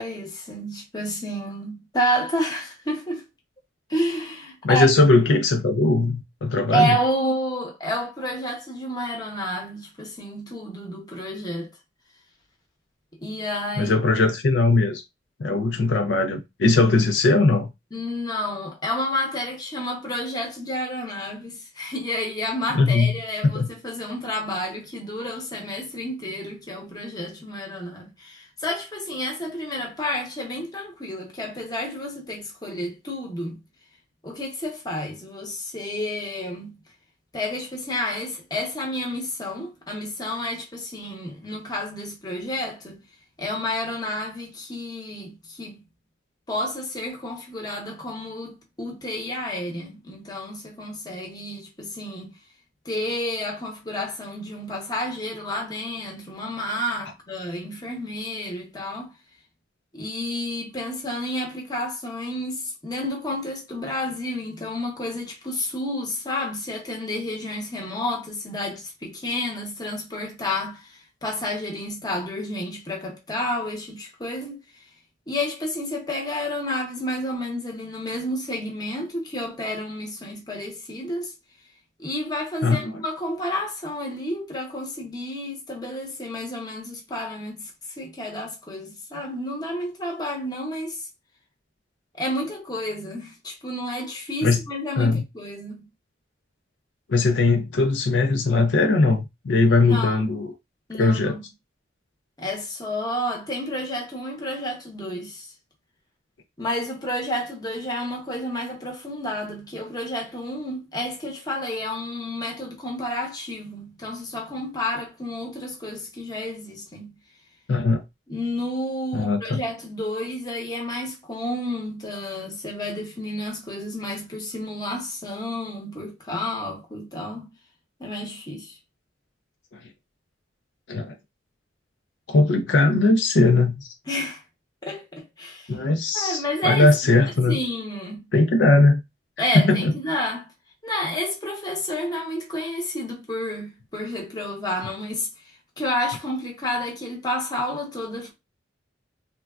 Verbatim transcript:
É isso, tipo assim, tá, tá. Mas é sobre o que que você falou? O É trabalho? o, é o projeto de uma aeronave, tipo assim, tudo do projeto. E Mas é o aí, projeto final mesmo. É o último trabalho. Esse é o T C C ou não? não, é uma matéria que chama Projeto de Aeronaves. E aí a Uhum. matéria é você fazer um trabalho que dura o semestre inteiro, que é o projeto de uma aeronave. Só que, tipo assim, essa primeira parte é bem tranquila, porque apesar de você ter que escolher tudo, o que que você faz? Você pega, tipo assim, ah, esse- essa é a minha missão. A missão é, tipo assim, no caso desse projeto, é uma aeronave que, que possa ser configurada como U T I aérea. Então, você consegue, tipo assim, ter a configuração de um passageiro lá dentro, uma maca, enfermeiro e tal. E pensando em aplicações dentro do contexto do Brasil, então uma coisa tipo SUS, sabe? Se atender regiões remotas, cidades pequenas, transportar passageiro em estado urgente para a capital, esse tipo de coisa. E aí, tipo assim, você pega aeronaves mais ou menos ali no mesmo segmento, que operam missões parecidas, e vai fazendo Aham. uma comparação ali para conseguir estabelecer mais ou menos os parâmetros que você quer das coisas, sabe? Não dá muito trabalho, não, mas é muita coisa. Tipo, não é difícil, Mas, mas é muita ah, coisa. mas você tem todo semestre essa matéria ou não? E aí vai Não, mudando o projeto. não. É só. Tem projeto um e projeto dois. Mas o projeto dois já é uma coisa mais aprofundada, porque o projeto um é isso que eu te falei, é um método comparativo. Então você só compara com outras coisas que já existem. Aham. No Ah, tá. projeto dois aí é mais conta, você vai definindo as coisas mais por simulação, por cálculo e tal. É mais difícil. Complicado deve ser, né? É, Mas mas vai é dar isso, tipo certo, né? assim. Tem que dar, né? É, tem que dar. Não, esse professor não é muito conhecido por, por reprovar, não, mas o que eu acho complicado é que ele passa a aula toda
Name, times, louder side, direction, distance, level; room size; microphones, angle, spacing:
voice 1, 0.0-3.2 3.9-4.9 6.7-11.7 13.2-13.9 17.9-33.6 34.2-36.8 37.3-43.0 43.4-45.8 46.5-52.3 52.8-59.1 59.9-70.8 71.2-74.6 75.3-81.3 82.0-87.7 88.0-91.0 92.2-95.9 99.7-100.3 100.9-101.4 102.4-105.5 106.6-117.2 118.3-127.5 128.0-128.7 134.1-134.4 134.8-135.7 136.1-136.9 137.5-138.3 139.4-140.5 140.8-145.3 145.8-148.3, left 1 dB, 20° left, 0.9 m, -30 dB
voice 2, 4.6-7.0 13.8-15.0 15.4-17.7 22.7-23.2 23.4-23.7 82.6-83.0 94.4-94.6 95.0-95.2 97.1-100.5 101.0-101.4 117.7-118.0 119.1-119.6 130.9-131.2 132.3-133.9 135.7-137.6 138.3-139.0 139.5-139.9, left 3 dB, 70° left, 0.5 m, -19 dB
3.4 x 2.2 x 2.3 m
head